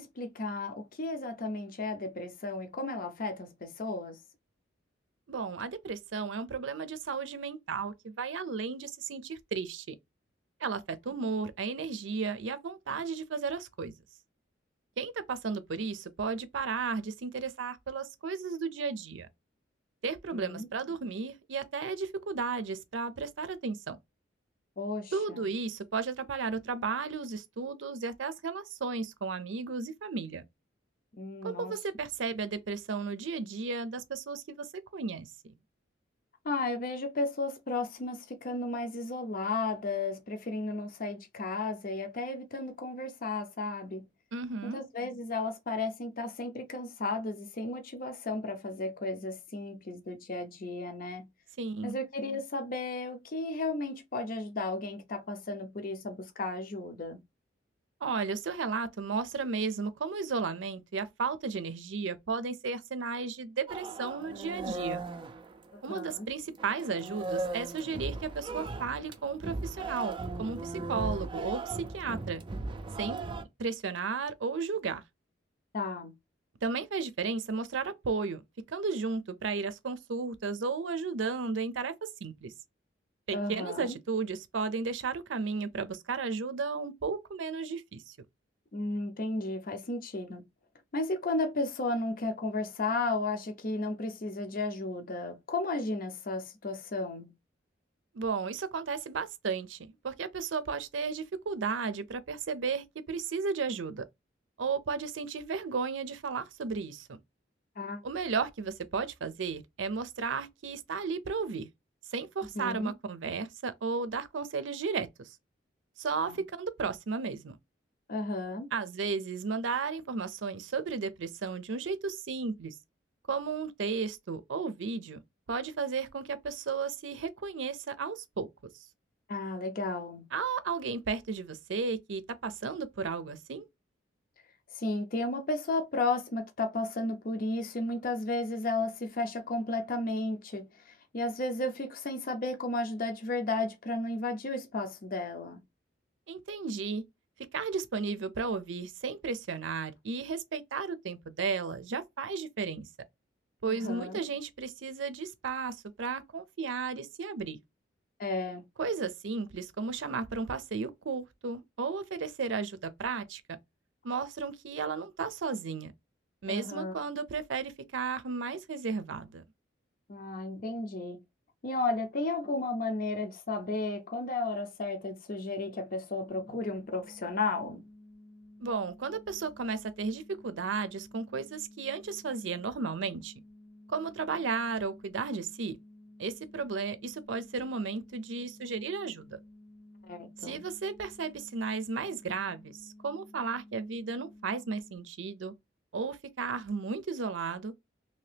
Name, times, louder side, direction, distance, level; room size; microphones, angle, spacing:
voice 1, 0.0-4.2 20.3-20.7 24.8-25.5 31.2-31.7 36.4-44.0 44.6-51.3 51.8-57.2 65.7-66.3 75.7-76.1 83.3-84.0 88.7-90.4 90.9-97.3 107.8-108.0 112.6-112.9 116.3-116.4 118.1-118.7 129.3-130.3 134.7-145.6 153.7-154.2 158.2-158.6 166.5-166.9 170.1-171.2 171.6-177.8 190.1-190.6, left 2 dB, 50° left, 0.6 m, -34 dB
voice 2, 5.3-9.9 10.6-13.9 15.0-19.3 20.0-24.0 25.1-30.4 31.4-34.7 34.9-35.3 44.3-44.8 51.6-52.0 58.0-65.0 65.8-72.4 73.0-73.2 73.6-75.0 76.6-78.4 78.7-81.9 82.2-82.5 83.3-88.2 98.1-104.0 104.6-107.2 108.0-111.7 112.1-115.4 116.0-117.6 118.7-122.7 123.3-125.2 125.5-128.5 130.3-133.6 146.3-147.0 147.5-152.8 153.6-157.6 158.8-163.4 164.0-165.9 166.4-169.4 178.6-183.3 183.9-185.8 186.2-189.4 190.4-195.5 195.9-197.7, right 5 dB, 90° right, 0.5 m, -34 dB
sound 1, 63.7-66.2 66.6-73.4, right 3 dB, 25° right, 0.4 m, -38 dB
sound 2, 176.3-195.0, left 1 dB, 80° left, 0.9 m, -54 dB
2.8 x 2.8 x 3.3 m
head